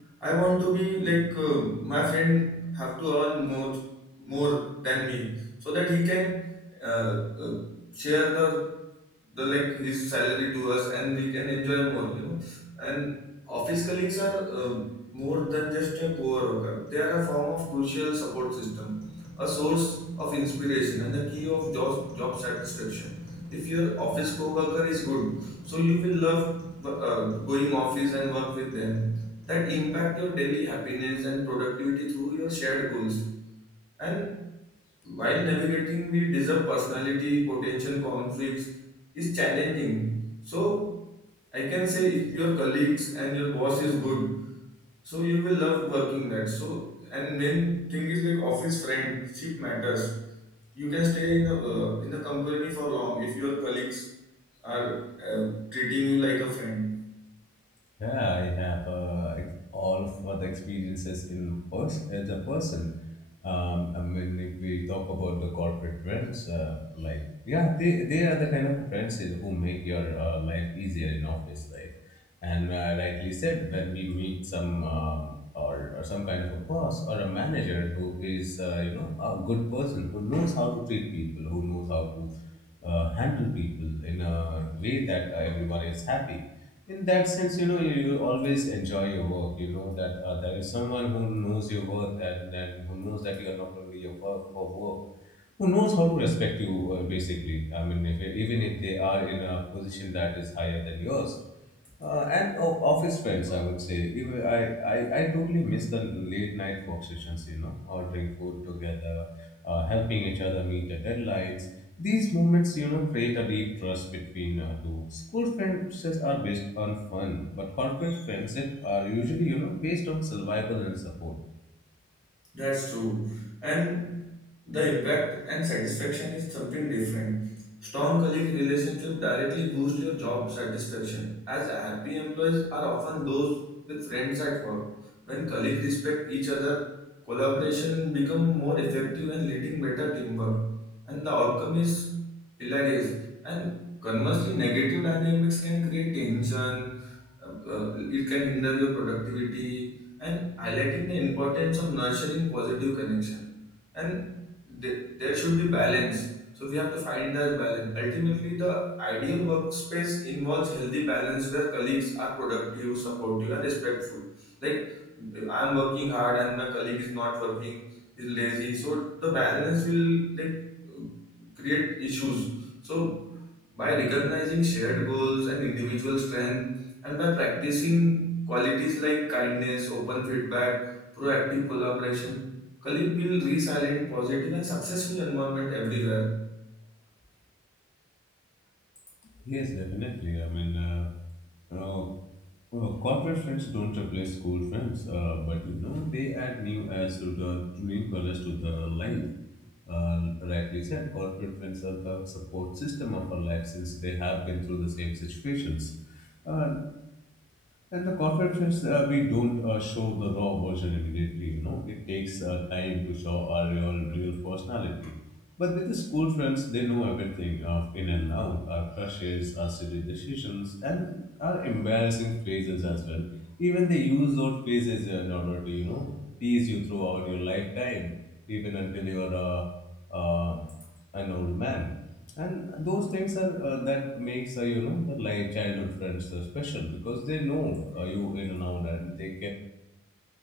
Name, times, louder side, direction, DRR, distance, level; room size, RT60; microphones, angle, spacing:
voice 1, 0.2-3.8 4.2-5.3 5.6-6.4 6.7-7.6 7.9-8.7 9.3-13.1 13.5-19.0 19.4-23.2 23.5-26.5 26.8-29.2 29.5-33.2 34.0-34.3 35.0-38.7 39.1-40.2 40.5-41.0 41.5-44.4 45.0-50.1 50.8-54.1 54.6-57.0 122.5-124.3 124.7-133.6 133.9-134.9 135.3-136.9 137.3-140.7 141.1-142.2 142.6-153.5 153.9-154.3 154.7-156.3 156.6-164.2 164.6-167.9 168.2-171.1 171.6-172.5 172.8-173.2 173.7-176.7 177.0-182.4 182.8-186.4, left 1 dB, 5° right, -7 dB, 1.0 m, -28 dB
sound 1, 16.2-30.9, equal, 80° right, 1.2 m, -44 dB
voice 2, 58.0-62.9 63.4-67.2 67.4-71.9 72.4-82.3 82.8-86.4 86.9-95.0 95.6-101.4 102.0-111.7 112.0-121.4 189.4-191.1 191.7-192.1 192.7-199.3 199.9-206.8 207.9-215.1 215.6-223.2 223.6-228.1 228.5-229.7 230.1-230.6 231.1-231.9 232.4-239.5, left 1 dB, 35° left, 3 dB, 0.3 m, -30 dB
2.6 x 2.2 x 3.9 m, 0.91 s
head